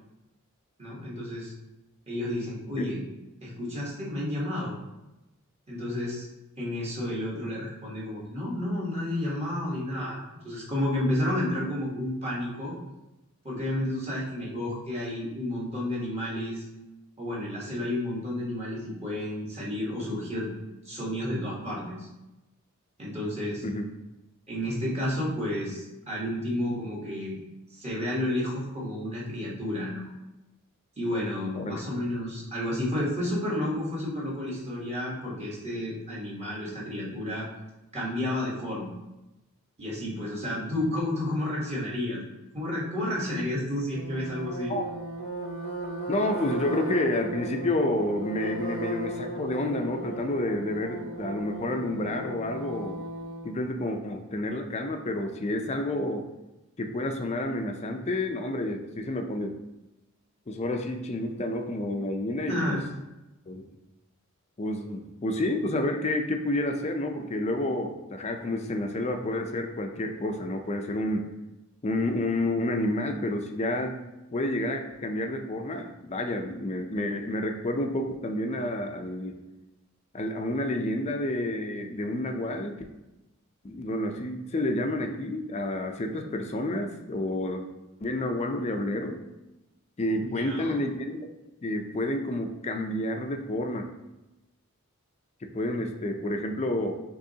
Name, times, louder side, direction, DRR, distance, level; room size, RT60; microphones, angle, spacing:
voice 1, 0.8-1.5 2.1-3.0 3.4-4.8 5.7-6.3 6.6-12.7 13.4-16.6 17.2-20.5 20.8-22.1 23.0-23.6 24.5-27.4 27.7-30.0 31.0-37.5 37.9-38.9 39.8-42.2 42.5-44.8 62.5-62.8 90.2-90.7, left 1 dB, 30° right, -5 dB, 1.2 m, -31 dB
sound 1, 43.9-53.6, right 1 dB, 55° right, 0.6 m, -36 dB
voice 2, 46.1-53.0 53.4-56.2 56.8-59.5 60.5-62.8 63.5-63.6 64.6-71.3 71.8-74.0 74.3-79.4 80.1-82.7 83.6-87.6 88.0-89.2 90.0-91.3 91.6-93.9 95.5-97.0, left 1 dB, 30° left, 4 dB, 0.4 m, -29 dB
6.2 x 3.1 x 2.8 m, 0.99 s
head